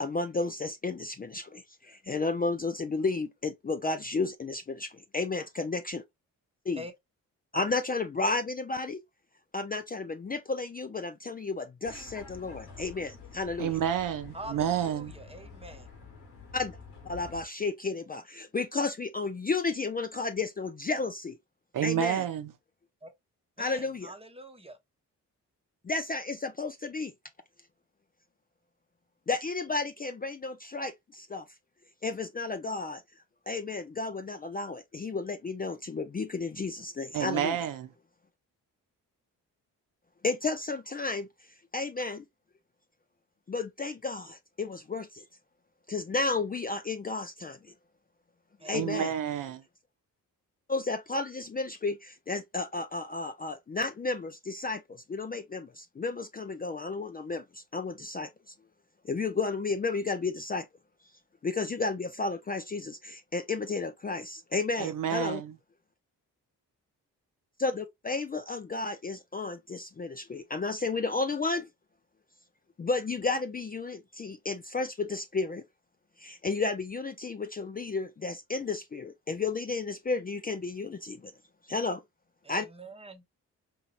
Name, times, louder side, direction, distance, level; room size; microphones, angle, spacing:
voice 1, 0.0-6.0 6.7-6.8 7.5-9.0 9.5-13.7 16.5-16.8 17.1-21.4 21.8-22.2 23.6-24.1 25.8-27.1 29.3-31.5 32.0-33.0 33.5-37.6 40.2-41.3 41.7-42.3 43.5-45.2 45.9-47.7 48.6-49.1 50.7-58.3 59.0-60.7 61.4-65.4 67.6-71.7 72.8-75.6 76.2-81.3 81.7-82.0 82.5-82.7, left 3 dB, 25° left, 0.4 m, -32 dB
sound 1, 11.8-17.5, left 5 dB, 85° left, 1.2 m, -48 dB
voice 2, 13.6-15.1 21.7-22.5 37.1-37.9 48.7-49.6 64.8-65.5, right 9 dB, 55° right, 0.5 m, -29 dB
voice 3, 14.3-15.9 23.0-23.1 23.6-24.8 37.3-37.4 48.6-49.0 82.4-83.2, right 1 dB, 15° right, 0.9 m, -45 dB
3.9 x 2.8 x 2.4 m
hypercardioid pair, 45°, 41 cm